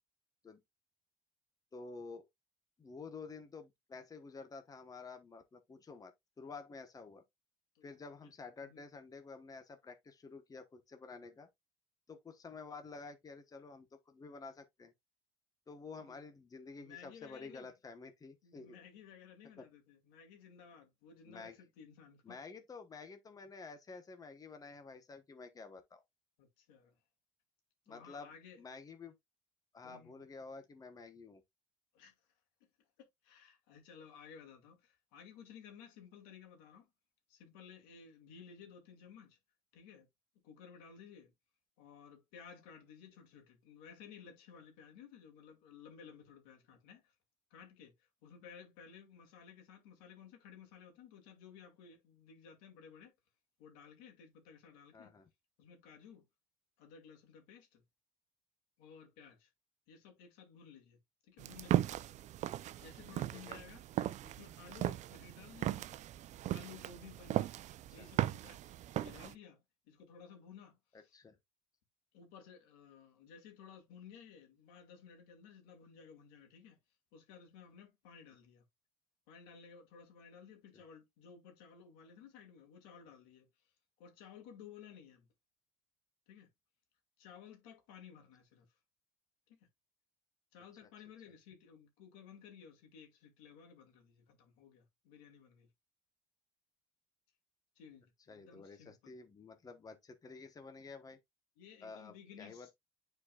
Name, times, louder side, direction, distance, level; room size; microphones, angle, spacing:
voice 1, 1.7-2.3 2.8-7.2 7.8-11.5 12.1-14.9 15.7-18.8 19.6-19.7 21.3-21.6 22.2-26.0 27.9-28.3 28.6-29.1 29.7-31.4 54.9-55.3 63.3-63.6 68.0-68.1 70.9-71.4 80.7-80.8 90.8-90.9 91.3-91.4 98.3-101.2 101.8-102.7, left 4 dB, 25° left, 1.2 m, -50 dB
voice 2, 16.8-17.7 18.4-22.4 26.4-27.0 27.9-28.6 29.8-30.2 31.9-32.1 33.2-36.9 37.3-39.4 39.7-40.1 40.4-41.3 41.8-47.1 47.5-47.9 48.2-53.1 53.6-55.1 55.6-56.3 56.8-57.8 58.8-59.5 59.9-61.0 61.3-62.0 62.4-63.8 64.2-65.9 66.5-67.5 67.9-68.7 69.0-71.2 72.1-76.8 77.1-78.6 79.3-83.5 84.0-85.3 86.3-86.5 87.2-88.7 89.5-89.6 90.5-95.7 97.8-99.2 101.6-102.7, left 7 dB, 90° left, 2.5 m, -56 dB
sound 1, 61.4-69.3, right 13 dB, 55° right, 0.5 m, -37 dB
9.6 x 4.6 x 2.4 m
cardioid pair, 105°, 15 cm